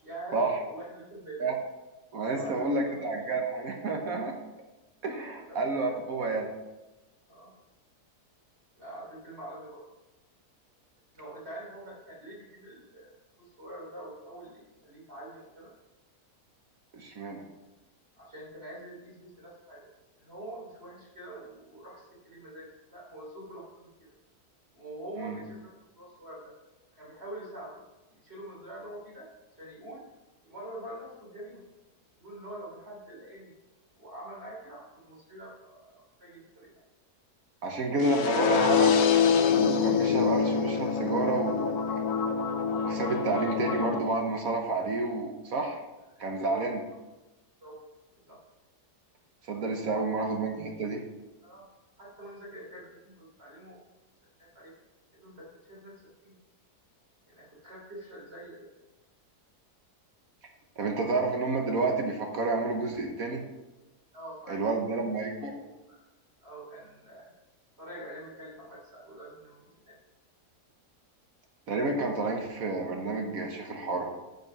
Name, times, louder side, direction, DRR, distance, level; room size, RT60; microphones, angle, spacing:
voice 1, 0.0-1.4 2.3-3.3 5.5-6.0 7.3-7.5 8.8-9.8 11.1-13.1 13.4-15.7 18.1-19.8 20.1-24.1 24.7-26.5 26.9-27.8 28.2-29.3 29.6-30.0 30.4-31.6 32.2-33.5 34.0-36.8 37.9-38.2 46.1-46.6 47.6-47.8 48.2-48.4 49.9-50.3 51.4-51.7 52.0-53.8 54.4-54.7 55.1-56.3 57.3-58.7 64.1-64.8 65.5-66.0 66.4-67.3 67.8-70.0, right 1 dB, 40° right, -4 dB, 3.5 m, -45 dB
voice 2, 2.1-4.4 5.0-6.5 16.9-17.4 25.2-25.4 37.6-39.0 39.5-41.8 42.7-45.8 46.2-46.8 49.4-51.0 60.8-63.4 64.5-65.5 71.7-74.1, right 3 dB, 65° right, 2 dB, 1.5 m, -30 dB
sound 1, 38.0-44.0, left 7 dB, 60° left, 1.0 m, -25 dB
10.0 x 5.4 x 5.6 m, 1.1 s
omnidirectional pair, 1.7 m